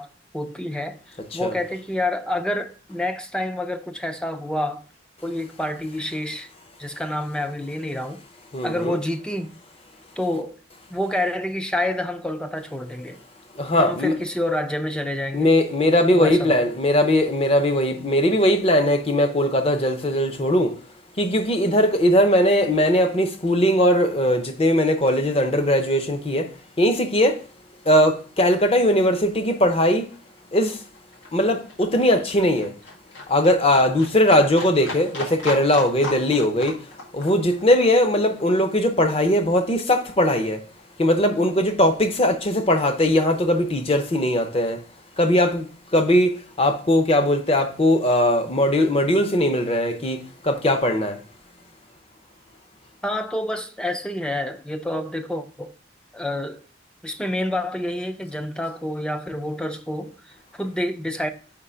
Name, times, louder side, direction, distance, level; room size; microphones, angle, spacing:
voice 1, 0.0-4.8 5.2-6.5 6.8-8.2 8.6-9.5 10.2-10.6 10.9-13.2 13.8-15.5 16.1-16.7 53.0-55.7 56.1-56.6 57.0-61.3, left 1 dB, 5° left, 0.3 m, -28 dB
voice 2, 8.5-9.0 13.5-14.1 15.3-20.7 21.2-26.5 26.8-27.4 27.9-30.1 30.5-30.8 31.3-32.7 33.3-36.9 37.1-40.6 41.0-44.8 45.2-45.7 45.9-51.2, left 1 dB, 30° left, 0.7 m, -20 dB
Livestock farm animals working animals, 29.4-39.8 40.1-41.1 41.5-41.6, left 2 dB, 85° left, 1.9 m, -37 dB
5.0 x 3.7 x 5.5 m
head